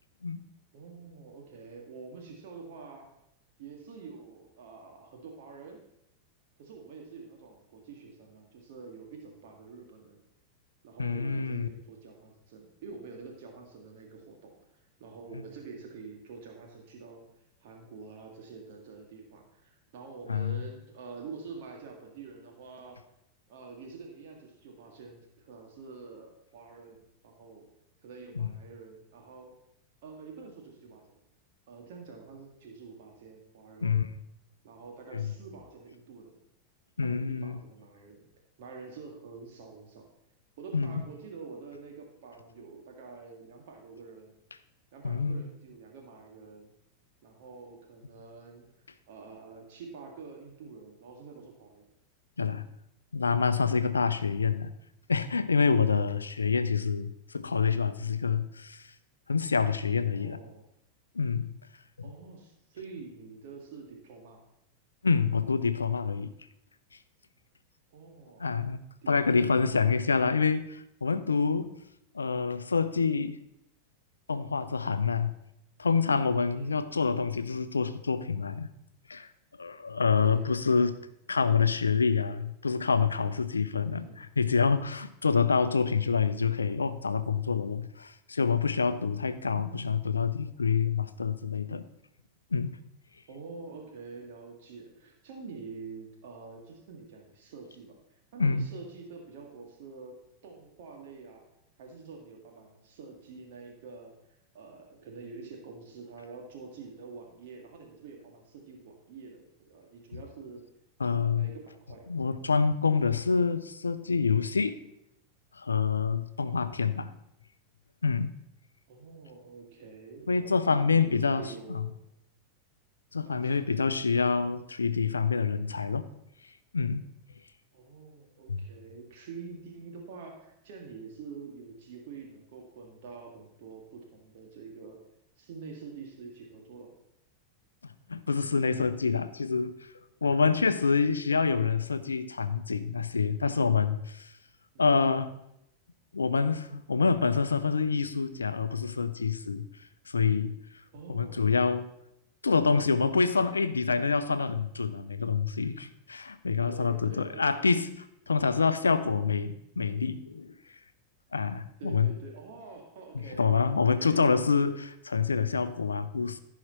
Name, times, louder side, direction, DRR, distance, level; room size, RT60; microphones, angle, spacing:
voice 1, 0.7-3.1 3.6-5.8 6.6-10.2 10.8-14.5 15.0-17.2 17.6-23.0 23.5-27.6 28.0-29.5 30.0-31.2 31.7-34.0 34.6-36.4 37.0-38.2 38.6-40.1 40.6-44.3 44.9-46.7 47.2-48.7 49.1-51.9 60.1-60.6 62.0-64.4 67.9-68.5 69.0-69.1 69.4-69.9 76.5-76.8 80.2-80.4 81.6-81.7 84.0-84.3 89.4-89.9 93.3-98.0 98.3-100.2 100.4-101.4 101.8-104.1 104.5-110.6 111.1-112.1 116.4-116.8 118.9-121.9 123.2-123.7 127.7-135.0 135.4-136.9 144.7-144.8 150.9-151.6 156.7-157.5 161.8-163.5 164.0-164.7, right 4 dB, 55° right, 1 dB, 1.8 m, -46 dB
voice 2, 11.0-11.7 15.3-15.4 20.3-20.6 28.3-28.5 33.8-34.1 35.1-35.3 37.0-37.6 40.7-41.0 45.0-45.4 52.4-52.7 53.1-54.7 55.1-58.9 59.3-60.4 61.1-61.5 62.0-62.1 65.0-66.3 68.4-68.8 69.1-71.7 72.1-73.4 74.3-75.3 75.8-78.7 79.1-79.3 79.6-81.0 81.3-91.8 92.5-92.8 98.4-98.6 111.0-111.5 112.1-114.8 115.5-117.1 118.0-118.3 120.3-121.4 121.7-121.9 123.1-126.1 126.7-127.0 128.5-128.7 138.1-144.3 144.8-145.3 146.1-149.7 150.1-150.6 151.1-151.9 152.4-160.8 161.3-162.1 163.1-166.4, left 5 dB, 75° left, 12 dB, 0.5 m, -27 dB
15.0 x 5.0 x 4.3 m, 0.79 s
figure-of-eight pair, 90°, 0 cm